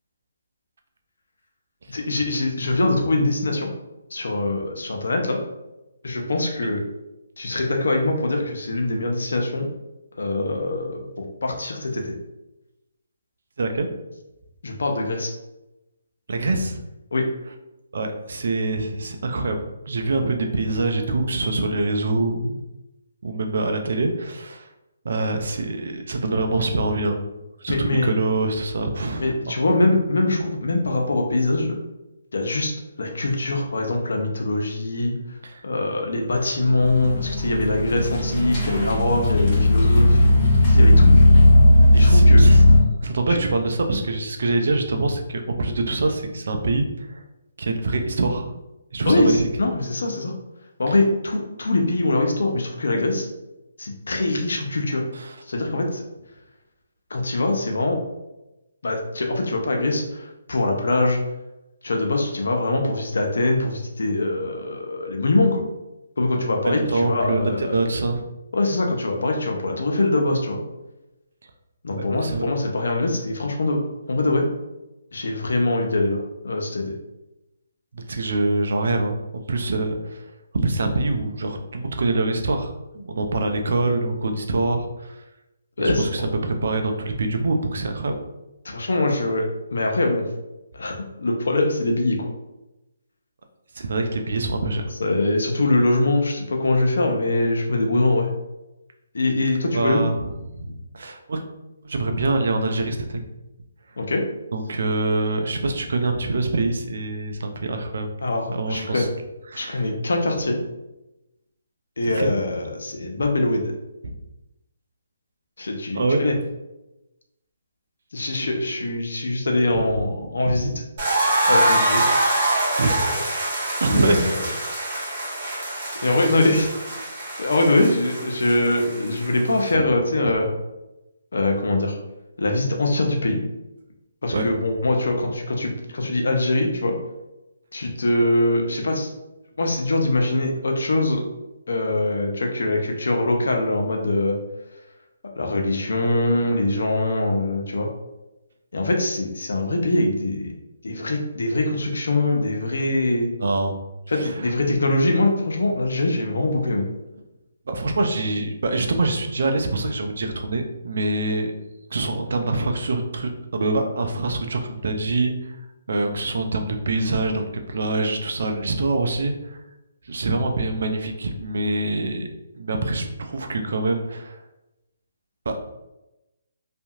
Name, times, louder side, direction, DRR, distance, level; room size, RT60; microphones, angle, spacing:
voice 1, 1.9-3.7 4.1-5.4 6.0-6.8 7.4-9.7 10.2-12.2 14.6-15.3 17.1-17.3 27.7-28.1 29.2-31.8 32.3-35.1 35.6-40.2 40.7-41.1 41.9-42.4 43.3-43.4 49.1-50.3 50.8-53.3 53.8-55.0 55.5-56.0 57.1-58.0 58.8-61.2 61.8-65.6 66.2-68.0 68.5-70.6 71.8-73.8 74.1-74.5 75.1-76.9 85.8-86.1 88.6-90.2 90.7-92.3 95.0-98.3 99.1-100.0 104.0-104.2 108.2-109.1 109.6-110.6 112.0-113.7 115.6-116.4 118.1-120.7 121.4-122.0 123.9-124.5 126.0-126.7 127.4-130.5 131.3-132.0 132.4-133.4 134.2-136.9 137.7-139.1 139.6-141.2 141.7-144.4 145.4-147.9 148.7-150.5 150.8-153.3 154.1-156.9, left 2 dB, 75° left, 2 dB, 0.6 m, -23 dB
voice 2, 13.6-13.9 16.3-16.8 17.9-19.6 19.9-22.6 23.2-24.7 25.0-27.2 27.6-29.6 35.4-35.6 41.9-42.6 43.0-47.2 47.6-48.5 48.9-49.5 50.9-51.0 55.1-55.4 66.6-68.2 72.0-72.4 77.9-79.2 79.5-80.3 80.6-85.2 85.8-88.2 93.7-94.8 99.7-100.2 100.5-101.4 101.8-103.2 104.5-108.1 108.5-109.1 109.5-109.9 112.0-112.3 114.0-114.1 115.9-116.2 120.4-120.6 122.0-122.1 122.8-123.0 123.8-124.2 124.7-124.8 129.7-129.9 130.3-130.4 134.3-134.4 153.4-153.8 154.2-154.5 157.7-161.5 161.9-165.6 165.9-169.6 170.0-172.3 172.6-174.4 175.5-175.6, right 2 dB, 65° right, 5 dB, 0.4 m, -25 dB
sound 1, 36.8-42.8, left 1 dB, 30° left, 1.2 m, -15 dB
sound 2, 121.0-129.7, right 1 dB, 45° right, 1.4 m, -24 dB
2.7 x 2.5 x 2.4 m, 0.96 s
hypercardioid pair, 150°, 0 cm